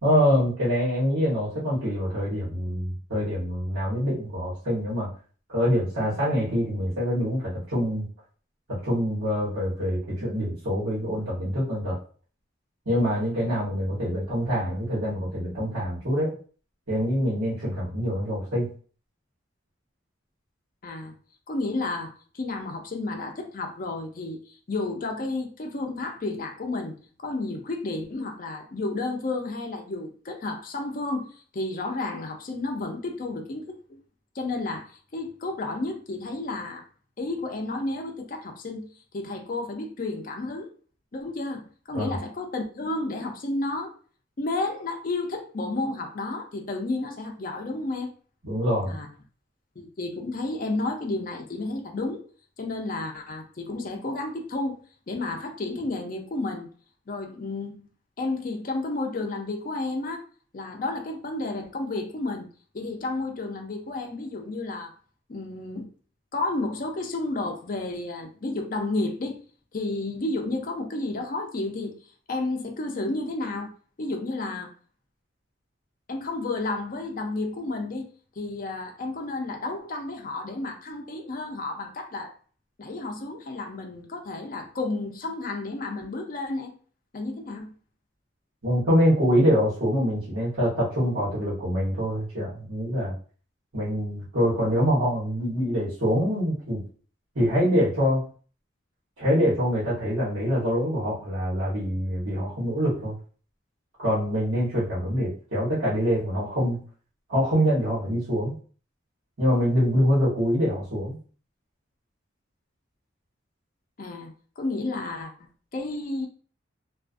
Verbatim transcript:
Ờ, cái đấy em nghĩ là nó sẽ còn tùy vào thời điểm thời điểm nào nhất định của học sinh. Nếu mà thời điểm sát sát ngày thi thì mình sẽ đúng phải tập trung tập trung vào- về về cái chuyện điểm số với cái ôn tập kiến thức hơn thật. Nhưng mà những cái nào mà mình có thể dạy thông thả, những thời gian mà có thể dạy thông thả một chút đấy, thì em nghĩ mình nên truyền cảm hứng nhiều hơn cho học sinh. À, có nghĩa là khi nào mà học sinh mà đã thích học rồi thì dù cho cái cái phương pháp truyền đạt của mình có nhiều khuyết điểm, hoặc là dù đơn phương hay là dù kết hợp song phương, thì rõ ràng là học sinh nó vẫn tiếp thu được kiến thức. Cho nên là cái cốt lõi nhất chị thấy là ý của em nói, nếu với tư cách học sinh thì thầy cô phải biết truyền cảm hứng, đúng chưa? Có nghĩa là Vâng, phải có tình thương để học sinh nó mến, nó yêu thích bộ môn học đó thì tự nhiên nó sẽ học giỏi, đúng không em? đúng rồi. À, thì chị cũng thấy em nói cái điều này chị mới thấy là đúng. Cho nên là à, chị cũng sẽ cố gắng tiếp thu để mà phát triển cái nghề nghiệp của mình. Rồi ừm, em thì trong cái môi trường làm việc của em á, là đó là cái vấn đề về công việc của mình. Vậy thì trong môi trường làm việc của em, ví dụ như là ừm, có một số cái xung đột về à, ví dụ đồng nghiệp đi, thì ví dụ như có một cái gì đó khó chịu thì em sẽ cư xử như thế nào? Ví dụ như là em không vừa lòng với đồng nghiệp của mình đi, thì à, em có nên là đấu tranh với họ để mà thăng tiến hơn họ bằng cách là đẩy họ xuống, hay là mình có thể là cùng song hành để mà mình bước lên, em là như thế nào? Vâng, không nên cố ý để nó xuống, mà mình chỉ nên tập tập trung vào thực lực của mình thôi chị ạ. Em nghĩ là mình rồi, còn nếu mà họ bị, bị đẩy xuống thì thì hãy để cho hãy để cho người ta thấy rằng đấy là do lỗi của họ, là là vì vì họ không nỗ lực thôi. Còn mình nên truyền cảm hứng để kéo tất cả đi lên, mà họ không họ không nhận thì họ phải đi xuống. Nhưng mà mình đừng đừng bao giờ cố ý để họ xuống. À, có nghĩa là cái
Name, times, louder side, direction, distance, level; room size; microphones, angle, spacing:
voice 1, 0.0-5.1 5.5-8.1 8.7-11.9 12.9-16.3 16.9-18.7 41.9-42.1 48.4-48.9 88.6-93.1 93.7-96.8 97.3-98.3 99.2-103.1 104.0-106.8 107.3-108.5 109.4-111.1, equal, 85° right, 1.2 m, -25 dB
voice 2, 20.8-21.1 21.5-27.0 27.2-34.0 34.3-36.9 37.2-38.9 39.1-40.7 41.1-43.9 44.4-48.1 48.9-49.1 49.8-52.2 52.6-54.8 55.1-56.7 57.1-57.9 58.2-60.2 60.5-62.5 62.7-64.9 65.3-65.9 66.3-69.4 69.7-72.0 72.3-73.7 74.0-74.7 76.1-82.3 82.8-86.7 87.1-87.7 114.0-116.3, left 2 dB, 40° left, 0.5 m, -31 dB
2.4 x 2.4 x 2.4 m
head